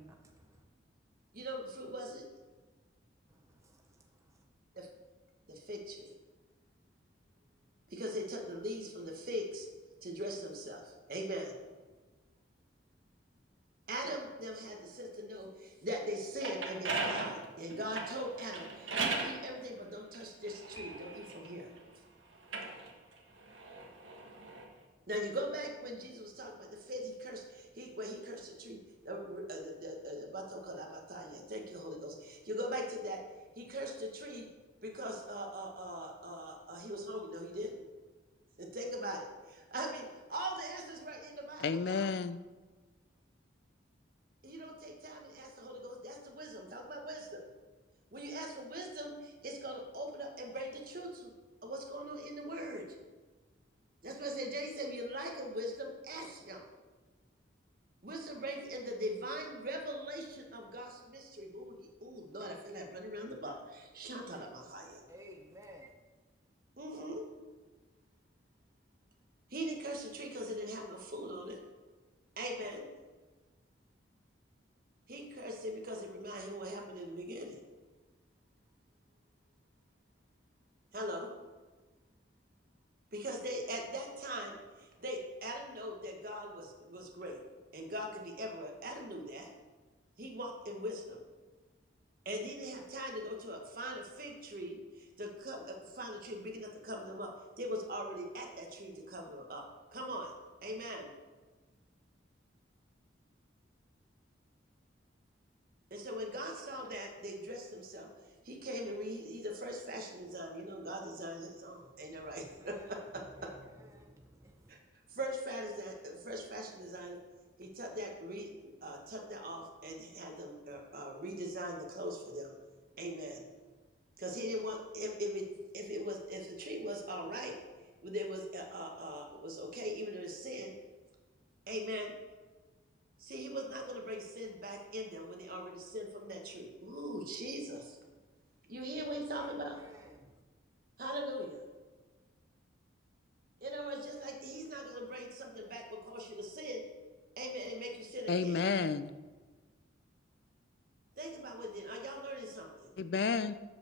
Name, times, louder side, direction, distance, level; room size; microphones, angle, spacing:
voice 1, 0.1-0.6 65.1-65.9 112.3-112.9 113.4-114.8 139.4-140.3, equal, 15° right, 0.6 m, -55 dB
voice 2, 1.3-2.2 5.5-6.1 7.9-9.7 10.0-11.6 13.9-21.7 25.1-33.2 33.6-34.5 34.8-37.8 38.6-42.1 44.4-47.4 48.1-51.3 51.6-52.9 54.0-56.6 58.0-65.0 66.8-67.2 69.5-71.6 72.4-72.8 75.1-77.6 80.9-81.3 83.1-87.4 87.7-89.5 90.2-91.2 92.2-99.6 99.9-100.3 100.6-101.1 105.9-108.1 108.4-113.5 114.7-114.8 115.1-117.2 117.6-122.5 123.0-123.4 124.2-125.5 125.7-127.6 128.0-130.7 131.7-132.2 133.2-138.0 138.7-139.8 141.0-141.6 143.6-146.8 147.4-148.6 151.2-152.9, equal, 50° right, 1.4 m, -41 dB
sound 1, 16.2-19.4 20.1-21.8 22.4-24.7, right 3 dB, 85° right, 1.5 m, -38 dB
Piano, 20.7-21.7, right 1 dB, 20° left, 2.4 m, -52 dB
voice 3, 41.6-42.4 148.3-149.1 153.0-153.5, left 5 dB, 60° left, 0.3 m, -31 dB
7.4 x 5.5 x 6.8 m
head